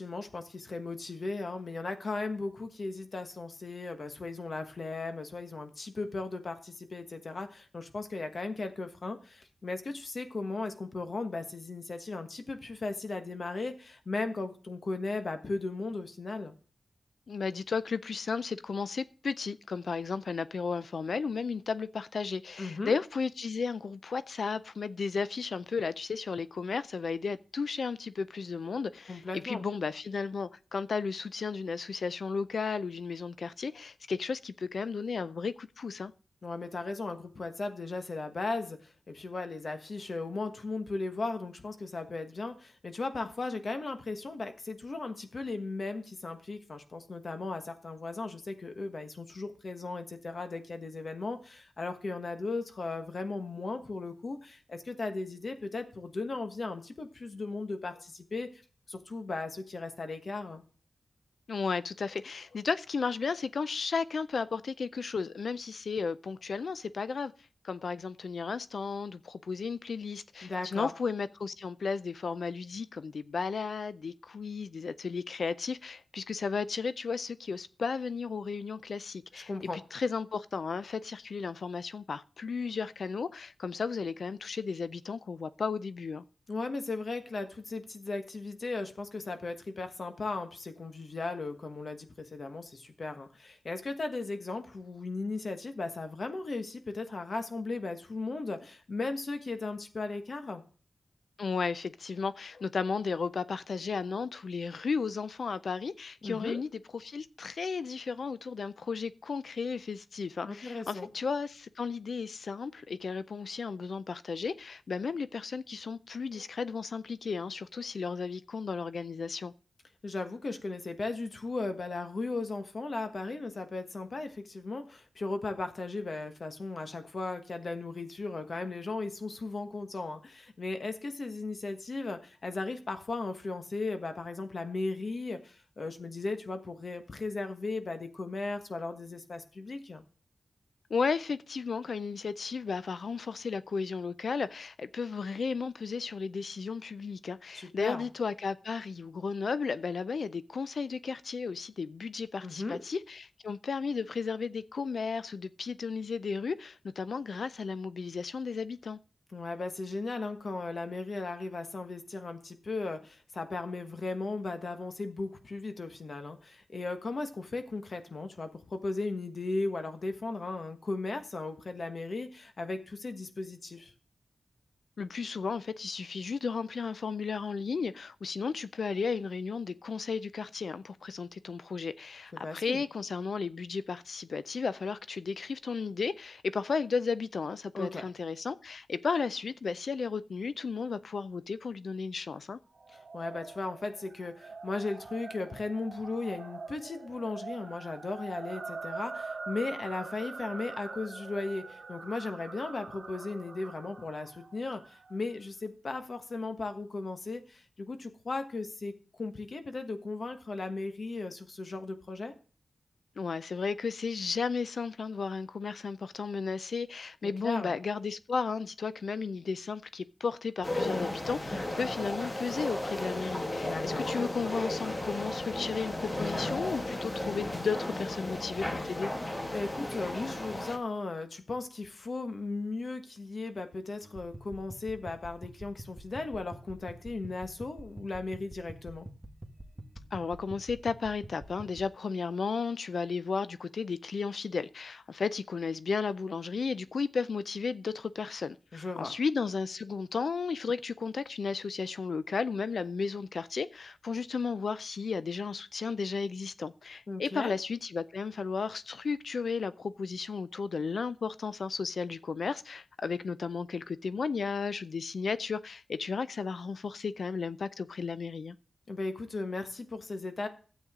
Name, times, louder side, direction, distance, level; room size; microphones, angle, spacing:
voice 1, 0.0-16.5 22.6-22.9 29.1-29.6 36.4-58.5 58.9-60.6 70.4-70.9 79.3-79.8 86.5-100.6 106.2-106.6 110.4-111.1 120.0-140.0 147.5-148.0 152.4-152.8 159.3-173.9 182.3-182.8 187.7-188.0 193.1-212.3 217.4-217.7 223.6-224.0 229.5-239.1 248.7-249.1 257.1-257.5 268.9-270.5, left 3 dB, 55° left, 1.3 m, -36 dB
voice 2, 17.3-36.1 61.5-67.3 67.6-86.2 101.4-119.5 140.9-159.0 175.0-192.6 213.2-229.1 240.1-268.6, left 5 dB, 75° left, 0.4 m, -34 dB
sound 1, 192.7-205.2, right 4 dB, 55° right, 1.9 m, -44 dB
sound 2, 220.6-230.8, left 1 dB, 25° left, 1.3 m, -34 dB
sound 3, 234.0-241.8, right 1 dB, 20° right, 1.5 m, -47 dB
13.0 x 8.1 x 3.7 m
wide cardioid pair, 95°, 0 cm